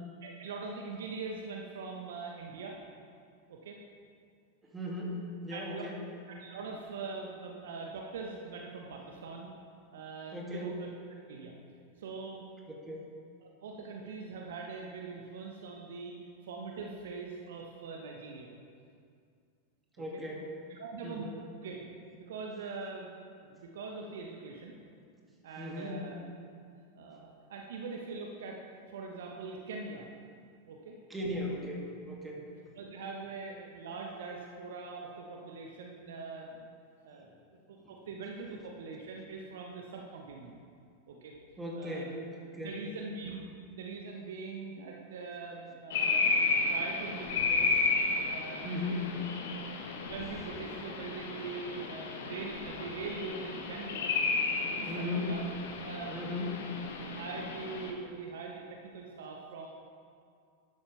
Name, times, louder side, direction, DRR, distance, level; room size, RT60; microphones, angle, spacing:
voice 1, 0.2-2.8 3.5-3.8 5.5-5.9 6.3-9.5 9.9-11.6 12.0-12.4 13.4-16.2 16.4-18.5 20.1-20.2 20.7-21.2 21.6-21.8 22.2-23.1 23.4-24.7 25.4-26.2 27.0-30.1 30.7-31.0 32.8-36.6 37.0-37.3 37.7-40.5 41.1-41.3 41.8-42.1 42.6-47.9 48.3-48.7 50.0-54.1 54.6-55.4 55.8-56.2 57.2-59.7, right 4 dB, 60° right, 0 dB, 1.2 m, -42 dB
voice 2, 4.6-6.0 10.3-10.7 12.7-13.1 20.0-20.5 21.0-21.3 25.6-26.0 31.1-32.4 37.1-37.4 37.8-38.1 41.6-42.2 42.4-42.8 48.6-49.2 54.9-55.3 56.1-56.6, left 1 dB, 10° right, -3 dB, 2.5 m, -37 dB
sound 1, 45.9-57.9, left 3 dB, 55° left, 1.2 m, -33 dB
13.0 x 11.5 x 3.4 m, 2.3 s
figure-of-eight pair, 90°, 0 cm